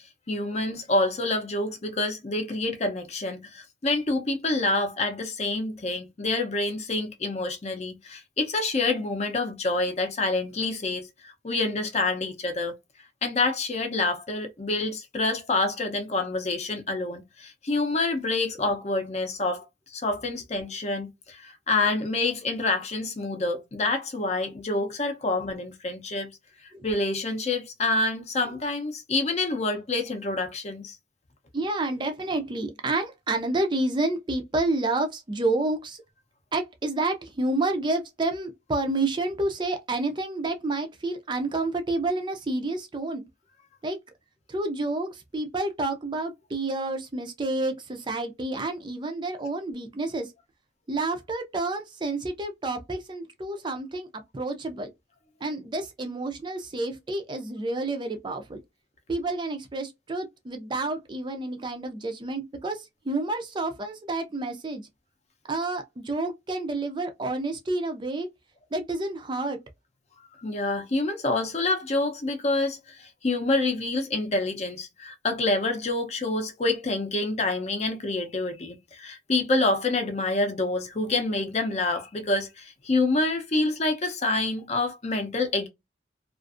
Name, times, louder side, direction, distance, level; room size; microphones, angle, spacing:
voice 1, 0.3-12.8 13.2-26.3 26.8-31.0 70.4-85.7, left 2 dB, 35° left, 0.6 m, -27 dB
voice 2, 31.5-36.0 36.5-43.2 43.8-44.0 44.5-50.3 50.9-54.1 54.3-54.9 55.4-58.6 59.1-64.9 65.5-68.3 68.7-69.6, right 2 dB, 25° right, 0.4 m, -29 dB
2.5 x 2.4 x 2.4 m
head